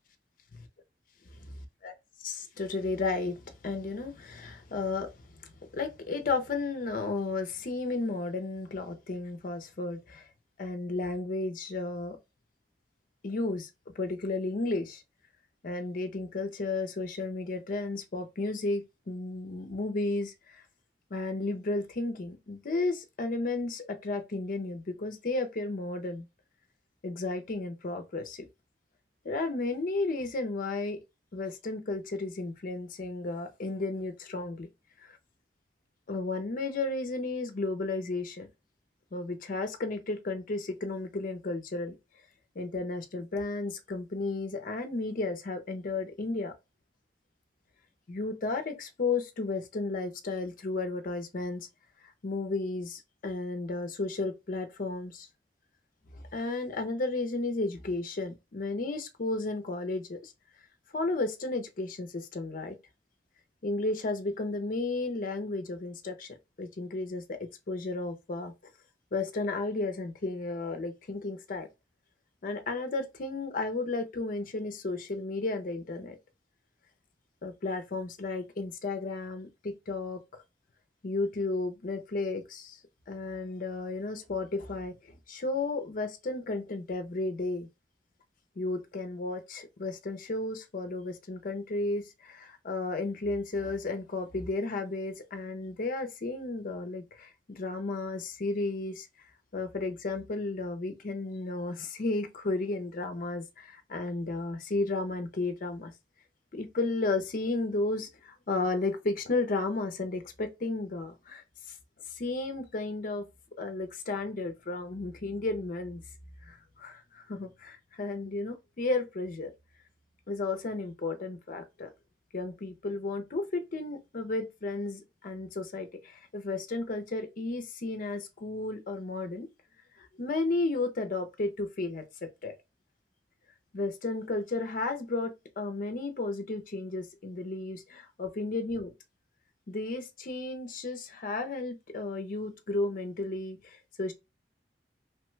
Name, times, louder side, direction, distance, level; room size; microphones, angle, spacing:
voice 1, 2.2-5.1 5.7-10.3 10.6-12.2 13.2-13.7 14.0-15.0 15.6-20.6 21.1-26.2 27.0-28.5 29.2-31.0 31.3-34.7 35.0-35.2 36.1-38.5 39.1-41.9 42.6-46.5 48.1-51.7 52.2-55.3 56.1-60.3 60.9-62.8 63.6-68.5 69.1-71.7 72.4-76.2 77.4-80.4 81.0-82.8 83.1-87.7 88.6-99.1 99.5-105.9 106.5-111.4 112.1-113.2 113.6-116.0 116.4-119.5 120.3-121.9 122.3-129.5 130.0-132.0 132.4-132.5 133.7-138.9 139.7-144.1, left 3 dB, 50° left, 0.5 m, -33 dB
3.0 x 2.2 x 3.1 m
head